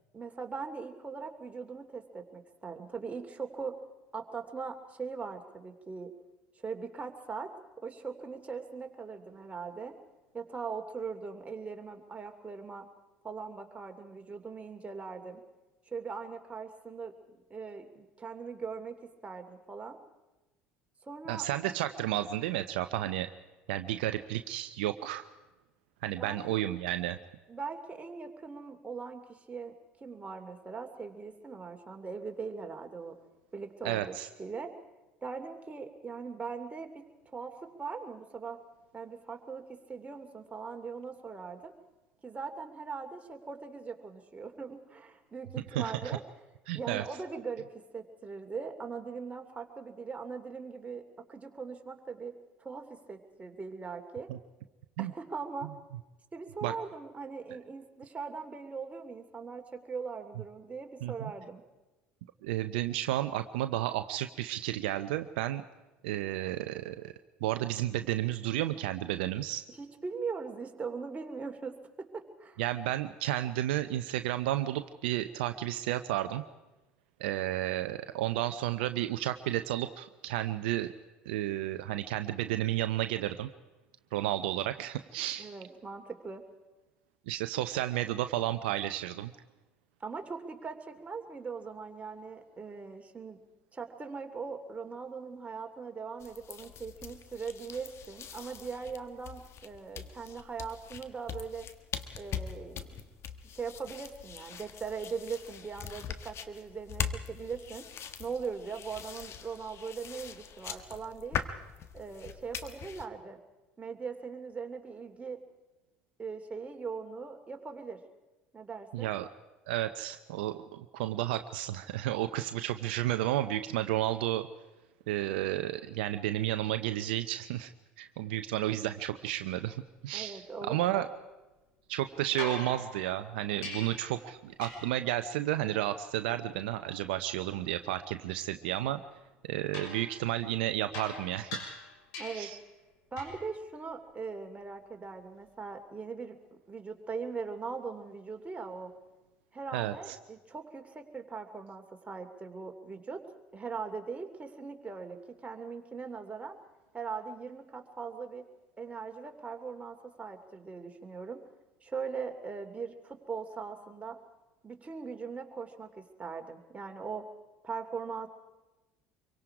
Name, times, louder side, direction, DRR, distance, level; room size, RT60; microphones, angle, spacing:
voice 1, 0.1-3.8 4.1-6.1 6.6-9.9 10.3-12.9 13.2-15.4 15.9-20.0 21.0-21.5 26.1-26.6 27.5-29.7 30.0-33.2 33.5-34.1 34.4-34.7 35.2-36.9 37.3-38.6 38.9-41.7 42.2-46.2 46.7-51.0 51.3-52.3 52.6-54.3 55.0-55.7 56.3-61.6 69.8-72.6 85.4-86.4 90.0-93.4 93.7-101.7 102.2-103.0 103.4-107.9 108.2-111.4 111.9-113.4 113.8-115.4 116.2-118.0 118.5-119.1 130.1-131.1 142.2-142.5 143.1-148.9 149.5-153.2 153.5-156.6 156.9-158.5 158.8-161.4 161.8-164.2 164.6-167.3 167.6-168.3, right 5 dB, 25° right, 3 dB, 2.8 m, -40 dB
voice 2, 21.3-23.3 23.7-25.2 26.0-27.2 33.8-34.3 45.7-46.1 46.7-47.0 54.3-54.4 55.0-55.1 56.6-56.7 61.0-61.3 62.4-65.6 66.0-67.1 67.4-69.6 72.6-76.4 77.2-80.9 81.3-83.5 84.1-85.5 87.3-89.3 118.9-119.3 119.7-124.5 125.1-127.7 128.0-131.1 131.9-139.0 139.4-141.6 142.3-142.6 149.7-150.2, right 14 dB, 75° right, 9 dB, 0.7 m, -32 dB
sound 1, 96.2-113.1, left 7 dB, 50° left, 1.5 m, -42 dB
sound 2, 132.4-134.1 134.6-135.0 139.7-142.6 143.2-143.5 145.5-145.6, left 3 dB, 70° left, 6.1 m, -43 dB
25.5 x 23.5 x 4.9 m, 1.1 s
hypercardioid pair, 65°, 6 cm